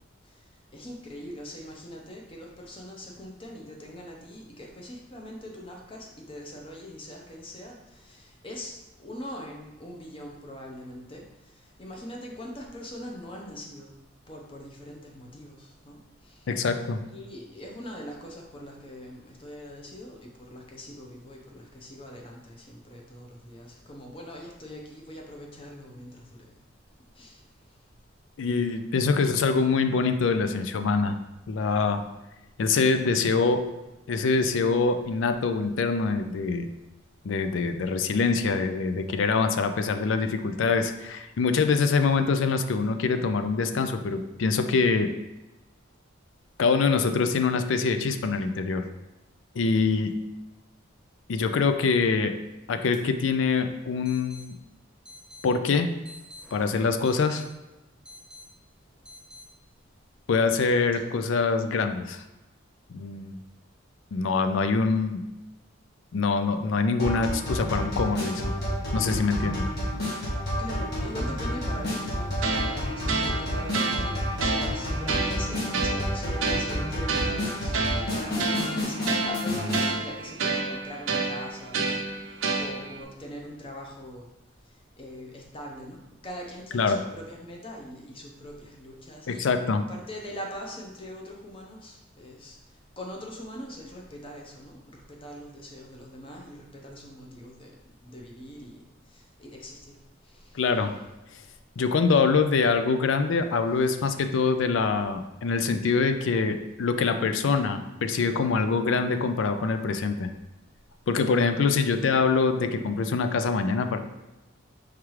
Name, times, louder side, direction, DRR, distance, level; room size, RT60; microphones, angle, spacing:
voice 1, 0.7-14.0 14.3-16.5 17.1-26.6 27.1-27.4 60.9-61.0 70.6-82.1 82.6-84.3 85.0-89.5 89.9-92.6 93.0-98.8 99.1-100.0 100.2-100.6 103.9-104.1, equal, 25° left, 0 dB, 0.7 m, -42 dB
voice 2, 16.5-17.0 28.4-31.2 31.5-32.0 32.6-33.6 34.1-36.7 37.2-45.1 46.6-48.8 49.6-50.1 51.3-52.3 52.7-54.5 55.4-55.9 56.5-57.4 60.3-62.2 62.9-63.4 64.1-65.2 66.1-68.5 68.9-69.7 86.7-87.0 89.3-89.8 100.5-100.9 101.8-110.3 111.1-114.0, left 4 dB, 70° left, 8 dB, 0.4 m, -24 dB
sound 1, 52.9-53.0 53.3-53.4 54.1-54.5 55.1-55.5 56.1-57.5 58.1-58.5 59.1-59.5, left 1 dB, 5° right, 0.3 m, -47 dB
sound 2, 67.0-79.9, left 1 dB, 50° left, 1.5 m, -30 dB
sound 3, 72.4-83.0, right 4 dB, 75° right, 0.6 m, -30 dB
4.7 x 3.6 x 3.2 m, 1.0 s
head